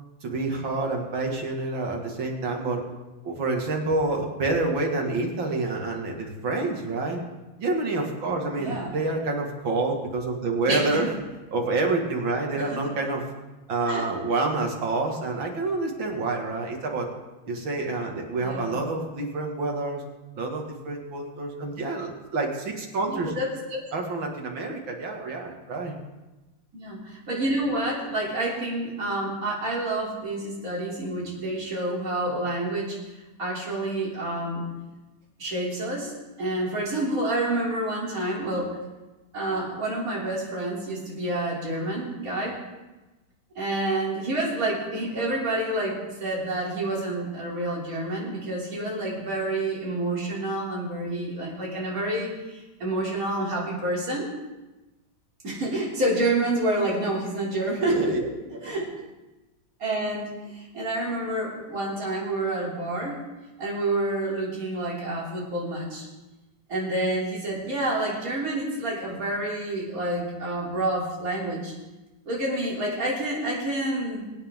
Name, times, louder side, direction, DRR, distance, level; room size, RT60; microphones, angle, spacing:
voice 1, 0.2-2.8 3.2-7.2 7.6-11.1 11.5-13.2 13.7-17.1 17.5-20.0 20.4-23.3 23.9-25.9 57.9-58.3 58.5-58.7, right 3 dB, 85° right, 1 dB, 2.7 m, -28 dB
voice 2, 8.6-9.0 10.7-11.0 12.7-12.8 13.9-14.0 18.4-18.9 23.1-23.8 26.7-33.0 33.4-34.6 35.4-38.8 39.3-42.6 43.6-54.3 55.4-58.2 58.6-58.9 59.8-63.2 63.6-66.1 66.7-71.7 72.3-74.2, right 1 dB, 45° right, -5 dB, 3.8 m, -28 dB
23.5 x 9.5 x 3.7 m, 1.1 s
omnidirectional pair, 2.1 m